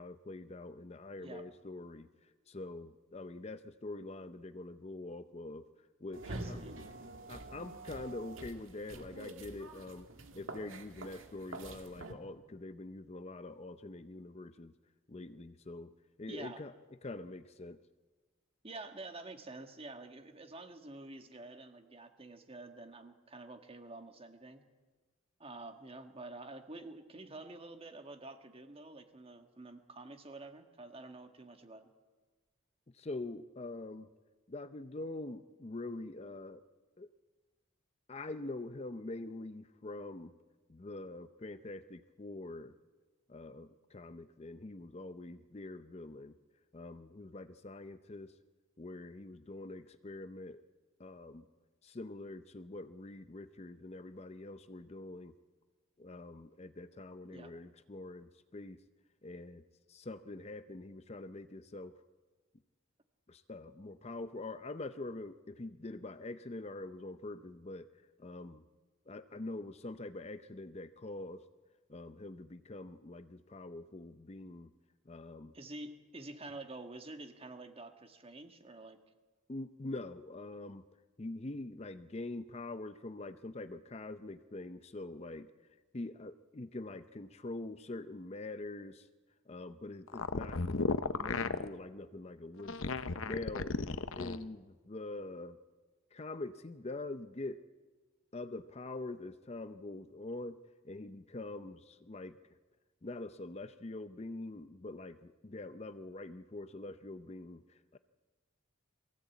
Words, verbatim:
how it plays out in the Iron yep. Man story. So, I mean, that's the storyline that they're going to go off of. Which I, I'm kind of okay with that. Like, I get it. Um, if they're using that storyline, like, because they've been using a lot of alternate universes lately, so it yeah. it, it kind of makes sense. Yeah, yeah, that makes sense. Yeah, like if, if, as long as the movie is good and like the acting is good, then I'm kind of okay with almost anything. Uh, you know, but uh, like, wait, wait, can you tell me a little bit about Doctor Doom though, like from the from the comics or whatever? Because I don't know too much about him. So, um, Doctor Doom really, uh, I know him mainly from the Fantastic Four uh, comics, and he was always their villain. Um, he was like a scientist where he was doing an experiment um, similar to what Reed Richards and everybody else were doing um, at that time when they yeah. were exploring space, and something happened. He was trying to make himself uh, more powerful, or I'm not sure if, it, if he did it by accident or it was on purpose, but um, I, I know it was some type of accident that caused um, him to become like this powerful being. Um, is he is he kind of like a wizard? Is he kind of like Doctor Strange, or like? No, um, he he like gained powers from like some type of cosmic thing. So like he uh, he can like control certain matters, uh, but it's, it's not you know, like nothing like a wizard. Now in the comics, he does get other powers as time goes on, and he becomes like. Not a celestial being, but like that level right before celestial being.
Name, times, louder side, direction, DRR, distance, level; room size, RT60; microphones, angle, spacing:
voice 1, 0.0-5.6 6.0-6.7 7.3-10.1 10.3-14.7 15.1-15.9 16.2-16.7 17.0-17.8 32.9-34.1 34.5-36.6 37.0-37.1 38.1-40.3 40.7-42.8 43.3-46.4 46.7-48.4 48.8-50.6 51.0-51.5 51.8-55.3 56.0-58.8 59.2-59.6 59.9-61.9 63.3-68.6 69.1-71.5 71.9-74.7 75.1-75.5 79.5-80.8 81.2-85.5 85.9-89.1 89.5-93.8 94.2-95.6 96.1-97.6 98.3-100.6 100.8-102.6 103.0-108.0, left 2 dB, 30° left, 11 dB, 0.6 m, -44 dB
sound 1, 6.1-12.1, right 2 dB, 75° right, 2.0 m, -47 dB
voice 2, 6.3-6.8 16.3-16.6 18.6-24.6 25.4-31.9 57.2-57.5 75.5-79.0, right 2 dB, 25° right, 6 dB, 1.5 m, -48 dB
sound 2, 90.1-91.7 92.6-94.4, left 4 dB, 75° left, 0.9 m, -34 dB
22.5 x 16.0 x 8.3 m, 1.3 s
head